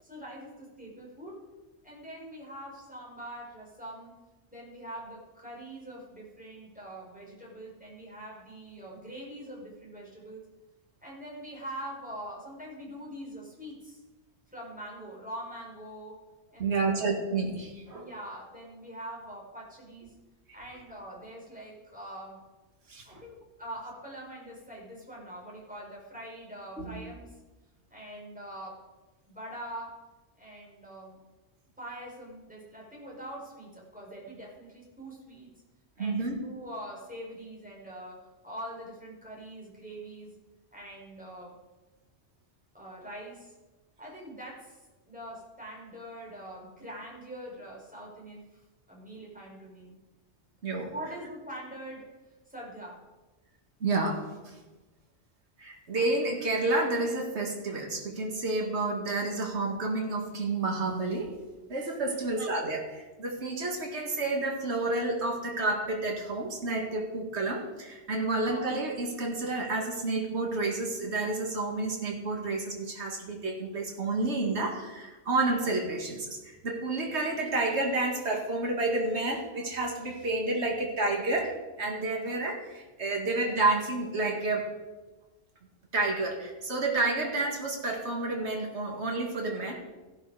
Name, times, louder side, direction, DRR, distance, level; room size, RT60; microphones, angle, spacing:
voice 1, 0.0-1.5 1.8-4.2 4.5-10.5 11.0-14.0 14.5-16.2 16.5-17.1 17.9-20.1 20.5-22.5 23.0-27.4 27.9-28.9 29.3-30.0 30.4-31.2 31.8-35.5 36.0-40.4 40.7-41.6 42.7-43.6 44.0-48.6 48.9-50.0 50.9-53.1 62.0-62.4, right 1 dB, 5° right, -4 dB, 4.8 m, -43 dB
voice 2, 16.6-18.1 22.9-23.2 26.8-27.0 36.0-36.4 50.6-50.9 53.8-54.6 55.6-61.4 61.7-84.7 85.9-89.8, right 2 dB, 75° right, 0 dB, 2.2 m, -30 dB
15.0 x 12.5 x 4.9 m, 1.2 s
omnidirectional pair, 1.2 m